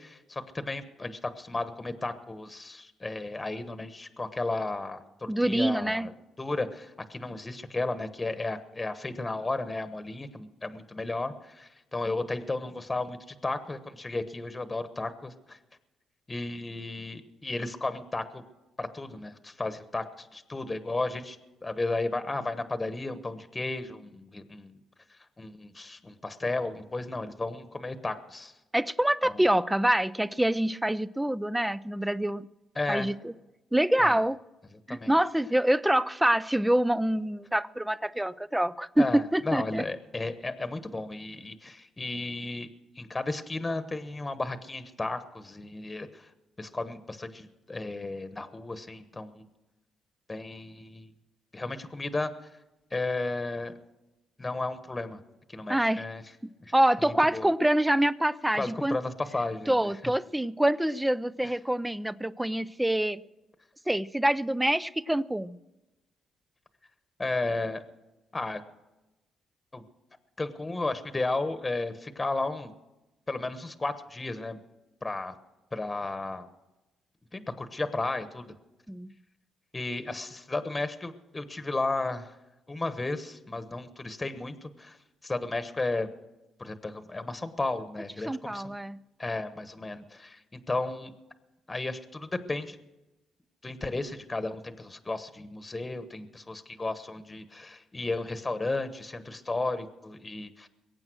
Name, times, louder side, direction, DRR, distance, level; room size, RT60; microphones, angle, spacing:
voice 1, 0.0-6.1 6.4-15.6 16.3-18.4 18.8-21.4 21.6-24.7 25.4-28.5 29.2-29.4 32.7-33.1 34.0-34.2 34.9-35.1 39.0-42.7 42.9-46.3 46.6-49.4 50.3-51.1 51.5-52.3 52.9-53.7 54.4-55.2 55.5-56.2 56.6-57.5 58.5-59.9 67.2-67.8 68.3-68.6 69.7-69.8 70.4-72.7 73.3-74.6 75.0-75.4 75.7-76.5 77.3-78.5 79.7-82.4 82.7-85.0 85.2-86.1 86.6-88.7 89.2-91.1 91.7-92.8 93.6-100.7, left 2 dB, 20° left, 10 dB, 1.1 m, -34 dB
voice 2, 5.3-6.1 28.7-32.4 32.9-33.3 33.7-34.4 34.9-39.8 55.7-56.0 56.7-59.0 59.7-63.2 63.9-65.6 78.9-79.1 88.3-89.0, right 1 dB, 5° right, 18 dB, 0.5 m, -26 dB
22.0 x 8.7 x 6.3 m, 1.0 s
cardioid pair, 90°, 0 cm